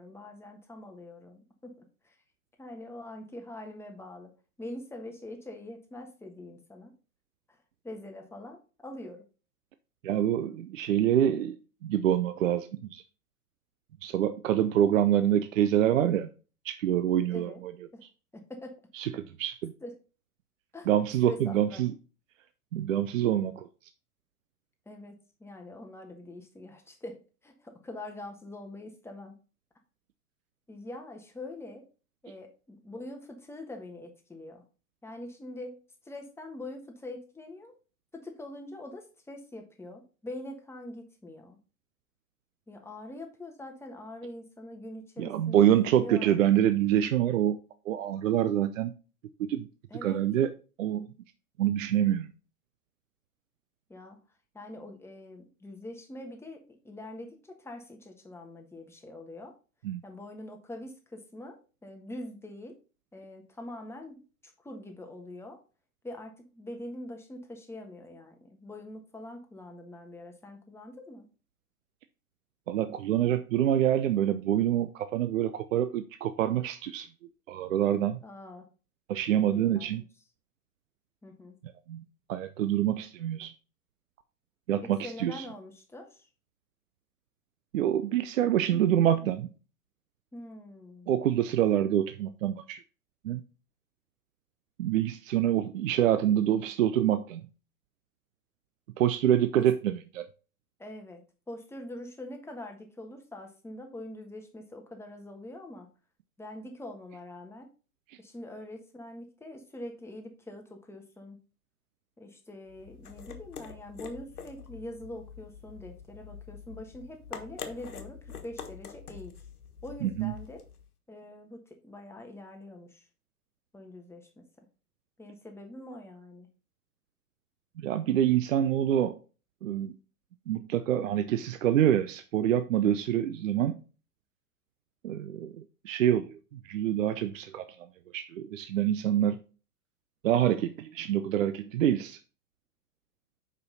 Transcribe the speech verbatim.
Bazen tam alıyorum. Yani o anki halime bağlı. Melisa ve şey çayı yetmezse diyeyim sana. Rezene falan alıyorum. Ya bu şeyleri gibi olmak lazım. Sabah kadın programlarındaki teyzeler var ya, çıkıyor, oynuyorlar, Evet. oynuyorlar. Şıkıdım şıkıdım. Stres Gamsız olmak, atmak. gamsız, gamsız olmak lazım. Evet, yani onlar da bir değişti gerçi de. O kadar gamsız olmayı istemem. Ya şöyle, e, boyun fıtığı da beni etkiliyor. Yani şimdi stresten boyun fıtığı etkileniyor. Fıtık olunca o da stres yapıyor. Beyne kan gitmiyor. Ya ağrı yapıyor zaten, ağrı insanı gün Ya içerisinde boyun çok kötü. geriyor. Bende de düzleşme var. O, o ağrılar zaten çok kötü. Fıtık Evet. herhalde o, onu düşünemiyorum. Ya yani o e, düzleşme bir de ilerledikçe ters iç açılanma diye bir şey oluyor. Hı. Yani boynun o kavis kısmı e, düz değil, e, tamamen çukur gibi oluyor ve artık bedenin başını taşıyamıyor yani. Boyunluk falan kullandım ben bir ara. Sen kullandın mı? Valla kullanacak duruma geldim. Böyle boynumu, kafanı böyle koparıp koparmak istiyorsun. Ağrılardan Aa, taşıyamadığın için evet. Hı hı. ayakta durmak istemiyorsun. Peki Yatmak senin neden istiyorsun. olmuştur? Yo, bilgisayar başında durmaktan, Hmm. okulda sıralarda oturmaktan başlıyor. Hı? Bilgis- Sonra o iş hayatında da ofiste oturmaktan, postüre dikkat etmemekten. Evet. Postür duruşu ne kadar dik olursa aslında boyun düzleşmesi o kadar az oluyor ama ben dik olmama rağmen e şimdi öğretmenlikte sürekli eğilip kağıt okuyorsun. İşte ne bileyim ben yani boyun sürekli yazılı okuyorsun, deftere bakıyorsun. Başın hep böyle öne doğru kırk beş derece eğik. O Hı hı. yüzden de e, bu te- bayağı ilerliyormuş boyun düzleşmesi. Benim sebebim o yani. Ya bir de insanoğlu e, mutlaka hareketsiz kalıyor ya, spor yapmadığı süre zaman e, şey oluyor, vücudu daha çabuk sakatlanmaya başlıyor. Eskiden insanlar daha hareketliydi. Şimdi o kadar hareketli değiliz.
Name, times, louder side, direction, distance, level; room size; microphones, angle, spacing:
voice 1, 0.0-1.8 2.0-2.1 2.6-4.3 4.6-6.9 7.5-9.3 17.3-17.6 17.9-18.0 18.3-18.8 19.8-19.9 20.7-20.9 21.2-21.8 24.8-29.4 30.7-31.8 32.2-34.6 35.0-37.7 38.1-41.6 42.7-46.4 49.9-50.2 53.9-54.2 54.5-59.5 60.0-62.8 63.1-65.6 66.0-71.3 78.2-78.6 79.3-79.9 81.2-81.5 84.8-86.3 90.3-91.1 99.6-99.7 100.8-101.2 101.5-105.9 106.4-107.7 108.2-111.4 112.2-119.3 119.8-120.6 121.1-123.1 123.7-124.4 125.2-126.5, left 1 dB, 5° left, 1.5 m, -44 dB
voice 2, 10.0-11.5 11.8-13.0 14.0-16.3 16.6-17.7 19.0-19.1 19.4-19.7 20.9-21.9 22.7-23.7 45.2-47.6 47.9-48.9 49.4-49.7 50.0-50.5 50.8-51.1 51.6-52.3 59.8-60.0 72.7-77.1 77.5-78.2 79.1-80.0 81.9-82.0 82.3-83.5 84.7-85.4 87.7-89.5 91.1-92.8 93.2-93.4 94.8-97.4 99.0-100.3 120.0-120.3 127.8-129.2 129.6-129.9 130.5-133.8 135.0-137.7 138.1-139.4 140.2-142.2, right 11 dB, 60° right, 0.7 m, -26 dB
sound 1, 112.7-120.9, left 7 dB, 70° left, 1.4 m, -45 dB
7.8 x 5.5 x 4.0 m
figure-of-eight pair, 100°, 45 cm